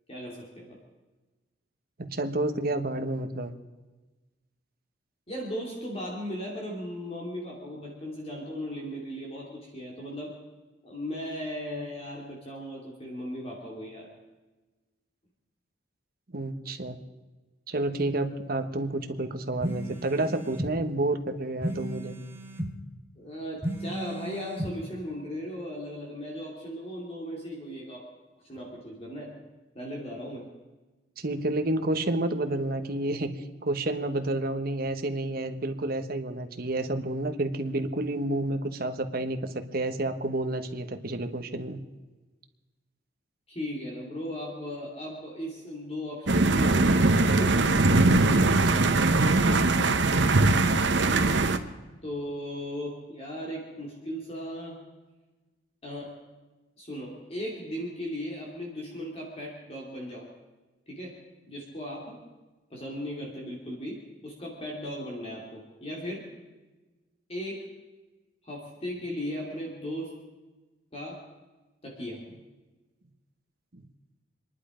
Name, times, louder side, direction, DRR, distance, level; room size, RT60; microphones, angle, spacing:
voice 1, 0.1-0.8 5.3-10.3 10.8-14.1 23.2-28.0 28.5-29.3 29.7-30.5 43.5-47.6 52.0-54.8 55.8-56.1 56.8-60.3 60.9-61.1 61.5-62.2 62.7-66.2 67.3-67.6 68.4-70.1 70.9-71.2 71.8-72.2, equal, 35° left, -2 dB, 2.7 m, -37 dB
voice 2, 2.0-3.5 16.3-17.0 17.7-22.1 31.2-33.3 33.6-41.8 48.7-49.1 73.7-73.8, right 2 dB, 55° right, 7 dB, 1.2 m, -30 dB
sound 1, 19.6-20.7 21.6-22.7 23.6-24.7, right 1 dB, 15° right, 1.3 m, -34 dB
sound 2, 46.3-51.6, right 2 dB, 75° right, 1.0 m, -21 dB
25.5 x 11.0 x 5.1 m, 1.2 s
head